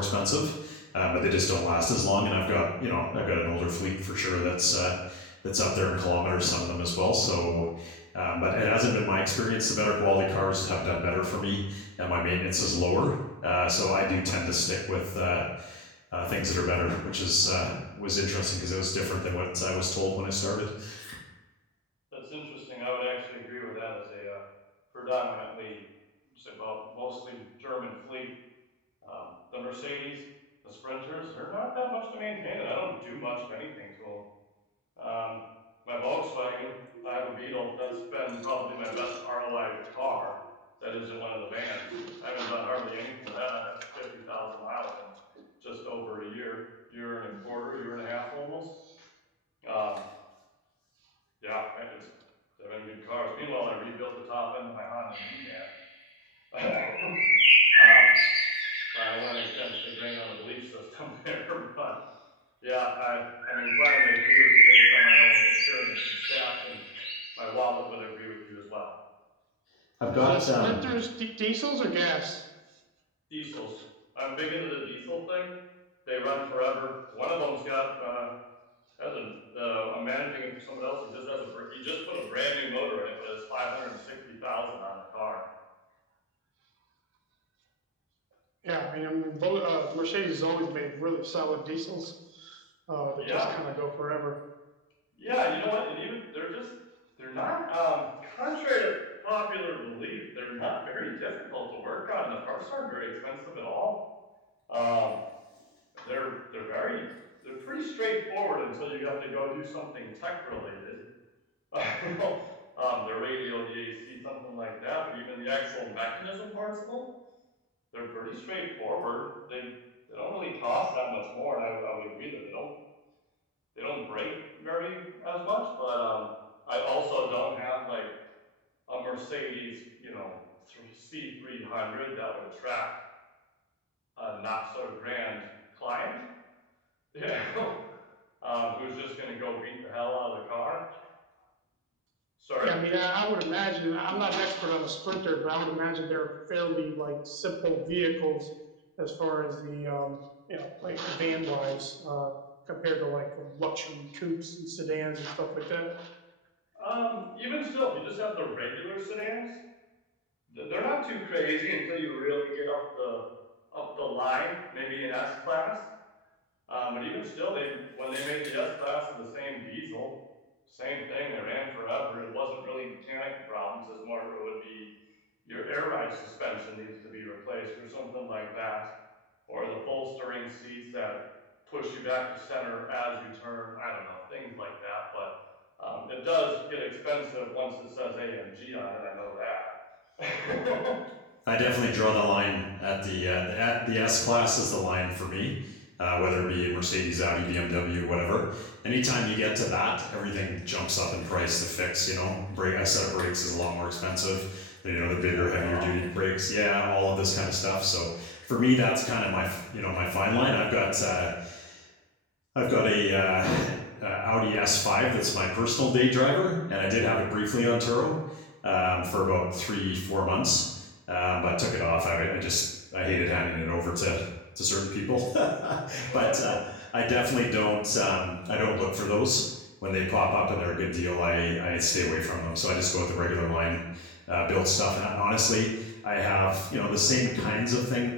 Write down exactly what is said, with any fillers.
expensive, um, but they just don't last as long. And I've got, you know, I've got an older fleet for sure that's uh, that's up there in kilometers, some of them as well. So, um, but it hasn't been my experience. The better quality cars have done better for me, and my maintenance is lower. Uh, so I do tend to stick with uh, uh, things that are better, which is uh, was interesting because it was different than what I was told when I started. That's interesting. I would actually agree with that as a uh, predominantly, say, well, mostly German fleet. Um, the Mercedes, the Sprinters, they're not that much to maintain, and I don't do much of anything to them. Um, my Volkswagen, I have a Beetle, that's been probably my best R O I car. That isn't one of the vans. I haven't done hardly anything with that. I have fifty thousand miles in just over a year, year and a quarter, year and a half almost. Um, yeah, it's, they've been good cars. Meanwhile, I rebuilt the top end of my Honda Minivan. um, I went and eventually bring on the belief system there, but yeah, I, I mean, finally agree with you based on my own experience and staff, and my wallet would agree with you as well. I've got um, Sprinters, d- diesels or gas? Diesels. I'm big into the diesel thing. They run forever. One of them's got uh, has a. Uh, I'm managing it for someone else. He just has a. He just put a brand new motor in it, but it's five hundred sixty thousand on the car. Yeah, I mean, I mean both, uh, Mercedes has always made really solid diesels uh, that yeah. just kind of go forever. Yeah, you know what? And even they're just they're not um, contrary to popular belief. They're not very difficult to work on. The parts aren't very expensive at all. Um, they're they're very they're pretty straightforward until you have to go do something tech related. um, the radio, the A C, something like that. But even the actual mechanism parts of them. They're pretty straightforward. They they don't really cost that much more, and I, I would agree that they don't they don't break very as much. But um, I also don't have like a Mercedes, you know, C three hundred that would attract a not so grand client, yeah, um, who's just going to go beat the hell out of the car. Sorry. Yeah, I mean, I would imagine, I'm not an expert on the Sprinter, but I would imagine they're fairly, like, simple vehicles as far as the, um, you know, like, van-wise, uh, compared to, like, luxury coupes and sedans and stuff like that. Um, even still, if you just have the regular sedans, they're not too crazy until you really get up the, up the line, maybe an S-Class. Um, but even still, they when they made the S-Class with the same diesel, same thing, they ran forever. It wasn't really mechanical problems as more it would be your air ride suspension needs to be replaced or something like that. Or the bolstering seats that push you back to center as you turn, I don't know, things like that. But um, it does get expensive once it says A M G on it, I know that. I definitely draw the line at the, uh, at the S-Class is the line for me. Uh, whether it be Mercedes, Audi, B M W, whatever. Anytime you get to that, everything jumps up in price to fix, you know. Brake, a set of brakes is a lot more expensive. You know, the bigger, heavier duty brakes, yeah, all of this kind of stuff. So for me, that's kind of my, you know, my fine line. I've got, uh, I've got a uh, uh, Audi S five that's my personal day driver, and I did have it briefly on Turo um, for about three, four months, um, but I took it off. I, I just, I hated handing it over to. to certain people, but uh, I definitely don't, um, I don't look for those. When they pop up and they're a good deal, I, I stay away from them. So I just go with the regular line, uh, build stuff. And honestly, I have, you know, the same kinds of things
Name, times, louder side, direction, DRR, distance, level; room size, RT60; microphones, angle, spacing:
voice 1, 0.0-13.2 13.4-21.1 70.0-70.8 168.1-168.2 191.5-211.8 212.6-222.6 222.9-224.3 224.6-226.5 226.9-229.4 229.8-238.1, left 2 dB, 80° left, -3 dB, 0.4 m, -27 dB
voice 2, 22.1-24.4 24.9-25.8 26.4-28.3 29.0-30.2 30.6-34.2 35.0-35.4 35.9-36.7 37.0-40.3 40.8-41.8 42.2-45.1 45.6-46.6 46.9-48.7 49.0-49.1 49.6-50.0 51.4-52.0 52.6-55.7 56.5-57.2 57.8-58.1 58.9-62.0 62.6-67.0 67.4-68.9 73.3-73.8 74.1-75.5 76.1-78.3 79.0-84.1 84.4-85.4 93.2-93.7 95.2-96.7 97.2-103.9 104.7-105.2 105.9-107.0 107.4-111.0 111.7-117.0 117.9-119.7 120.1-122.7 123.8-126.2 126.7-128.1 128.9-129.7 130.0-130.3 130.7-132.9 134.2-135.4 135.7-136.2 137.1-137.8 138.4-140.8 142.4-143.0 156.8-159.5 160.5-163.2 163.7-165.8 166.7-170.1 170.8-174.9 175.5-178.8 179.5-181.2 181.7-185.3 185.8-189.7 190.2-191.0 205.3-206.1 225.9-226.6, left 1 dB, 55° left, -5 dB, 0.8 m, -34 dB
voice 3, 37.9-38.5 38.9-39.2 40.9-41.2 41.6-42.5 43.3-43.4 44.8-44.9 45.4-45.5 70.1-72.5 73.5-73.6 88.6-92.1 92.4-92.6 92.9-94.4 142.6-148.5 149.0-150.2 150.5-152.3 152.7-156.1, right 3 dB, 60° right, 4 dB, 0.4 m, -31 dB
sound 1, 55.1-55.3 56.9-60.3 63.4-67.2, equal, 25° left, 1.0 m, -21 dB
3.8 x 2.1 x 2.3 m, 1.1 s
head